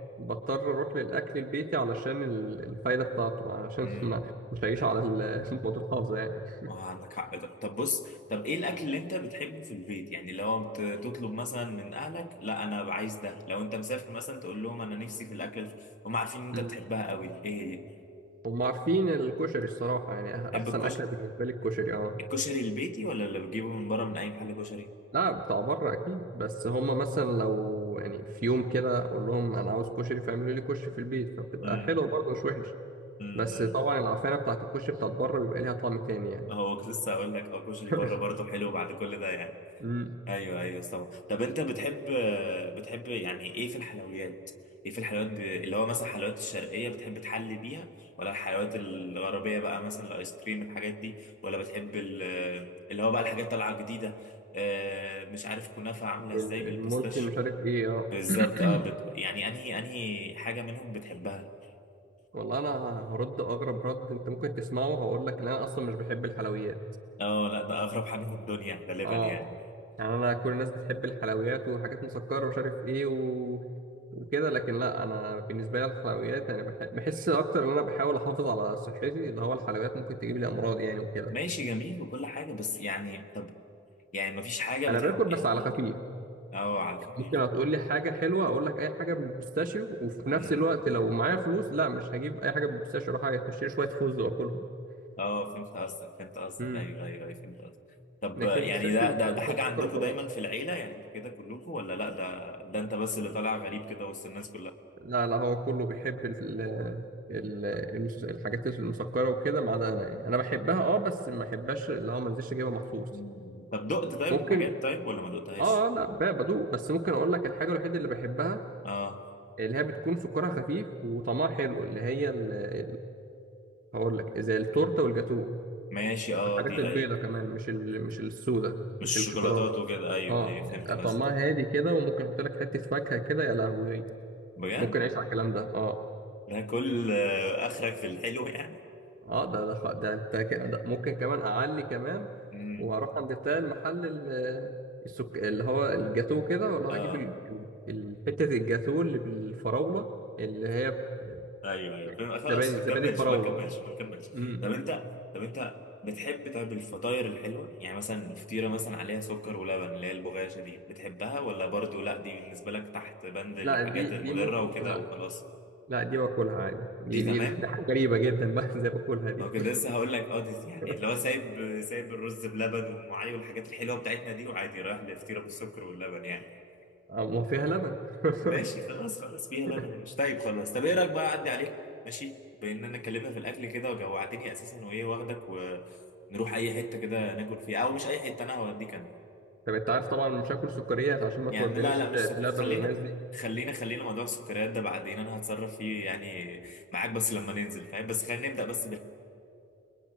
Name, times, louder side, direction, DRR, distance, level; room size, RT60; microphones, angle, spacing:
voice 1, 0.2-6.7 16.5-16.7 18.4-22.2 25.1-32.7 33.3-36.6 37.9-38.2 39.8-40.1 56.3-58.8 62.3-66.8 69.0-69.4 70.0-73.6 74.1-81.4 84.9-86.0 87.2-94.6 96.6-96.9 98.4-98.7 99.0-99.1 99.8-100.1 105.0-113.1 114.3-114.7 115.6-118.6 119.6-123.0 123.9-125.6 126.4-129.6 130.3-134.0 134.8-136.0 139.2-142.3 142.8-144.7 145.0-150.1 150.4-151.4 152.5-153.6 154.3-154.6 163.6-164.5 164.8-165.0 165.9-169.7 170.8-171.0 177.1-178.0 178.2-178.7 179.8-179.9 189.7-193.2, right 2 dB, 45° right, 4 dB, 1.0 m, -30 dB
voice 2, 3.8-4.2 6.7-15.7 16.0-17.9 20.5-21.0 22.3-24.9 31.6-31.9 33.2-33.7 36.5-39.6 40.3-44.4 44.8-57.3 58.1-61.5 67.2-69.4 81.3-83.5 84.1-85.6 86.5-87.3 90.3-90.6 95.2-97.7 98.2-104.7 113.1-115.8 118.8-119.2 125.9-127.1 129.0-131.2 134.6-135.0 136.5-138.8 142.5-142.9 146.9-147.2 151.6-165.4 167.1-167.6 169.4-176.5 178.4-181.8 182.0-185.8 186.3-189.1 191.5-192.9 193.3-199.0, left 1 dB, 40° left, 7 dB, 1.6 m, -34 dB
28.0 x 21.0 x 9.4 m, 2.8 s
head